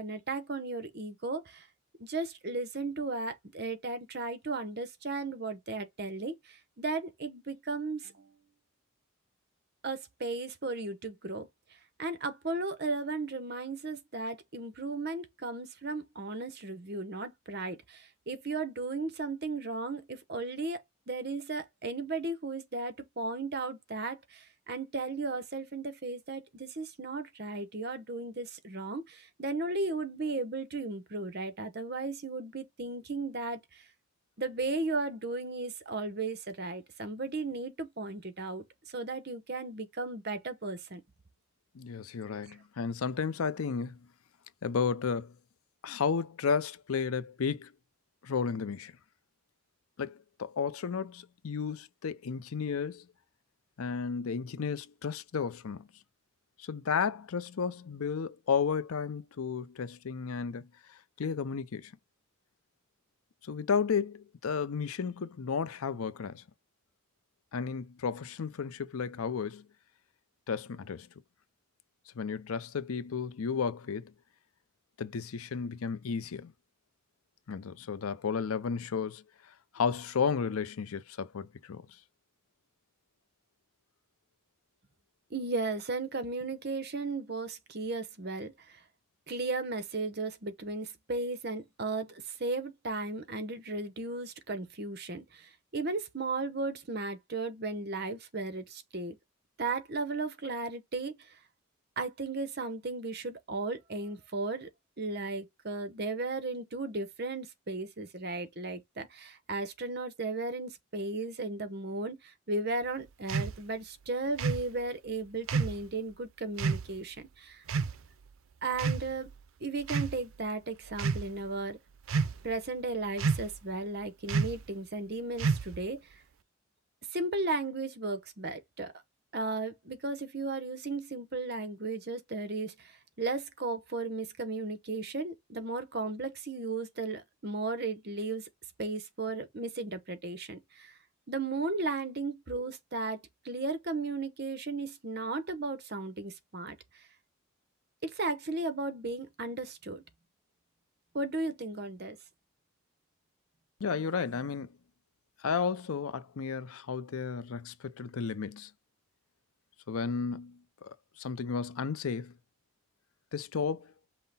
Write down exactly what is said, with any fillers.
an attack on your ego. Just listen to a- it and try to understand what they are telling. Then it becomes a space for you to grow. And Apollo eleven reminds us that improvement comes from honest review, not pride. If you are doing something wrong, if only there is a, anybody who is there to point out that and tell yourself in the face that this is not right, you are doing this wrong, then only you would be able to improve, right? Otherwise, you would be thinking that the way you are doing is always right. Somebody need to point it out so that you can become better person. Yes, you're right. And sometimes I think about uh, how trust played a big role in the mission. Like the astronauts used the engineers, and the engineers trust the astronauts. So that trust was built over time through testing and clear communication. So without it, the mission could not have worked as well. And in professional friendship like ours, trust matters too. So when you trust the people you work with, the decision become easier. And so so the Apollo eleven shows how strong relationships support big roles. Yes, and communication was key as well. Clear messages between space and Earth saved time and it reduced confusion. Even small words mattered when lives were at stake. That level of clarity, I think, is something we should all aim for. Like uh, they were in two different spaces, right? Like the astronauts, they were in space in the moon. We were on Earth, but still we were able to maintain good communication. And uh, we can take that example in our present day lives as well, like in meetings and emails today. Simple language works better. Uh, because if you are using simple languages, there is less scope for miscommunication. The more complex you use, the l- more it leaves space for misinterpretation. The moon landing proves that clear communication is not about sounding smart, it's actually about being understood. What do you think on this? Yeah, you're right. I mean, I also admire how they respected the limits. So when uh, something was unsafe, they stopped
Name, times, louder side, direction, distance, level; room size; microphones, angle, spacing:
voice 1, 0.0-1.7 2.0-8.3 9.8-33.9 34.4-41.0 85.3-88.8 89.3-99.2 99.6-101.4 102.0-104.7 105.0-117.6 118.6-119.3 119.6-121.8 122.4-126.2 127.1-128.9 129.3-138.5 138.8-141.0 141.3-143.2 143.4-147.1 148.0-150.0 151.1-152.2, right 3 dB, 50° right, 0.8 m, -35 dB
voice 2, 41.7-44.0 44.6-45.3 45.8-47.7 48.2-48.9 50.0-53.1 53.8-55.9 56.6-61.9 63.4-66.4 67.5-69.7 70.5-71.1 72.1-74.1 75.0-76.5 77.5-81.9 153.8-154.7 155.4-158.7 159.9-162.3 163.3-163.9, left 6 dB, 80° left, 0.5 m, -33 dB
sound 1, 113.3-113.5 114.4-114.7 115.5-115.8 116.6-116.8 117.7-118.0 118.7-119.3 119.8-120.2 120.9-121.2 122.1-122.5 123.2-123.6 124.3-124.6 125.4-125.9, right 5 dB, 70° right, 0.5 m, -29 dB
5.5 x 2.1 x 4.1 m
head